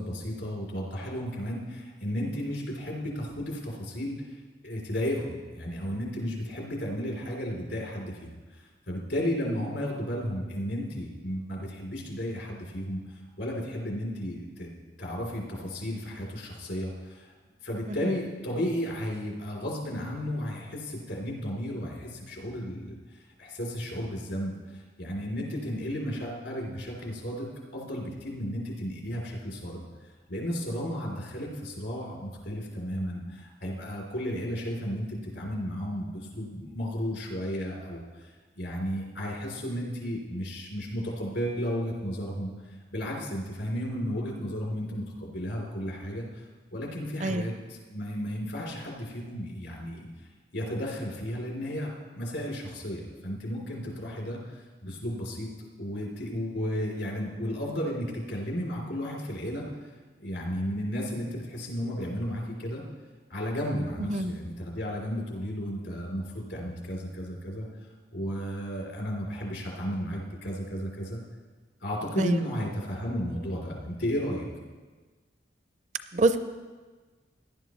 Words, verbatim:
بسيطة وتوضّحي لهم كمان إن أنتِ مش بتحبّي تخوضي في تفاصيل آآ تضايقهم، يعني أو إن أنتِ مش بتحبّي تعملي الحاجة اللي بتضايق حد فيهم. فبالتالي لمّا هُم ياخدوا بالهم إن أنتِ ما بتحبّيش تضايقي حد فيهم ولا بتحبّي إن أنتِ ت تعرفي التفاصيل في حياته الشخصية، اهم. فبالتالي طبيعي هيبقى غصبٍ عنّه هيحس بتأنيب ضمير وهيحس بشعور ال إحساس الشعور بالذنب. يعني إن أنتِ تنقلي مشاعرِك بشكل صادق أفضل بكتير من إن أنتِ تنقليها بشكل صارم، لإن الصرامة هتدخّلِك في صراع مختلف تمامًا. هيبقى كل العيلة شايفة إن أنتِ بتتعاملي معاهم بأسلوب مغرور شوية، أو يعني هيحسّوا إن أنتِ مش مش متقبّلة وجهة نظرهم. بالعكس أنتِ فهّميهم إن وجهة نظرهم أنتِ متقبّلاها وكل حاجة، ولكن في أيوه. حاجات ما ما ينفعش حد فيكم يعني يتدخّل فيها، لإن هي مسائل شخصية. فأنتِ ممكن تطرحي ده بأسلوب بسيط وت ويعني والأفضل إنِّك تتكلّمي مع كل واحد في العيلة، يعني من الناس اللي أنتِ بتحسّي إن هُم بيعملوا معاكِ كده، على جنب مع نَفْسه. اهم. يعني تاخديه على جنب تقولي له أنت المفروض تعمل كذا، كذا، كذا، وأنا ما باحبّش أتعامل معاك بكذا، كذا، كذا. أعتقد أيوه. إنه هيتفهّموا الموضوع ده. أنتِ إيه رأيِك؟ بُص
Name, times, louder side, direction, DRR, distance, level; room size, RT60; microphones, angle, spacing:
voice 1, 0.0-4.2 4.6-8.3 8.9-13.0 13.4-14.7 15.0-17.3 17.6-23.0 23.4-29.8 30.3-38.2 38.6-42.5 42.9-46.4 46.7-47.5 47.9-50.1 50.5-55.5 55.8-59.7 60.2-62.8 63.3-67.7 68.1-71.2 71.8-74.4, equal, 75° left, -3 dB, 3.4 m, -33 dB
voice 2, 17.9-18.2 47.2-47.5 64.1-64.3 72.2-72.4 76.1-76.4, right 2 dB, 40° right, 10 dB, 0.5 m, -26 dB
18.0 x 11.0 x 3.2 m, 1.3 s
head